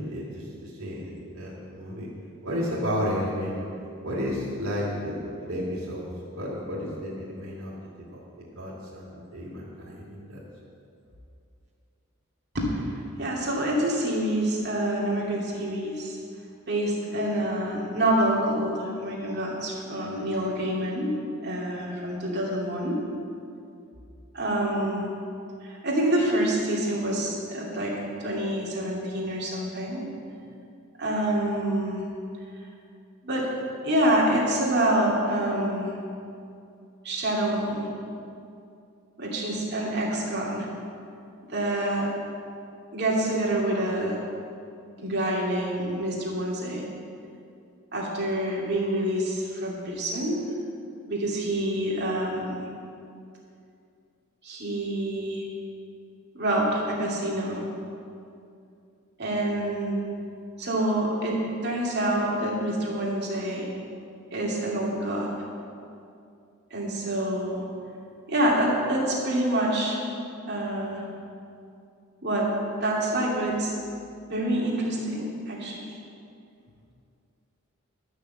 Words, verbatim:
it just just seeing that movie. What is about it? I mean, what is like the, the episodes? What what is the, the, the main objective of the gods and the mankind in that sense? Yeah, so it's a series, uh, an American series based in a novel called American Gods from Neil Gaiman uh, from two thousand one. Um, I think the first season was at like twenty seventeen or something. Um, but yeah, it's about um, Shadowmoon, which is an ex-con that gets together with a guy named mister Wednesday after being released from prison because he um, he robbed a casino, and so it turns out that mister Wednesday is an old god, and so yeah, that that's pretty much uh, what that's like, but it's very interesting actually.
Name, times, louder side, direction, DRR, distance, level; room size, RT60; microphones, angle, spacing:
voice 1, 0.0-2.1 2.4-3.7 4.0-6.1 6.4-8.2 8.6-10.4, equal, 70° right, -8 dB, 2.6 m, -32 dB
voice 2, 13.2-16.2 16.7-21.1 21.4-23.0 24.3-25.1 25.6-27.9 28.2-30.0 31.0-32.1 33.2-33.5 33.8-36.0 37.0-37.9 39.2-40.7 41.5-42.1 42.9-44.2 45.0-46.8 47.9-50.4 51.1-52.6 54.4-55.5 56.3-57.6 59.2-60.0 60.6-63.7 64.3-65.3 66.7-67.6 68.3-70.0 70.5-71.0 72.2-72.5 72.8-73.7 74.2-75.8, right 1 dB, 50° right, -4 dB, 2.6 m, -27 dB
12.5 x 6.4 x 7.7 m, 2.5 s
head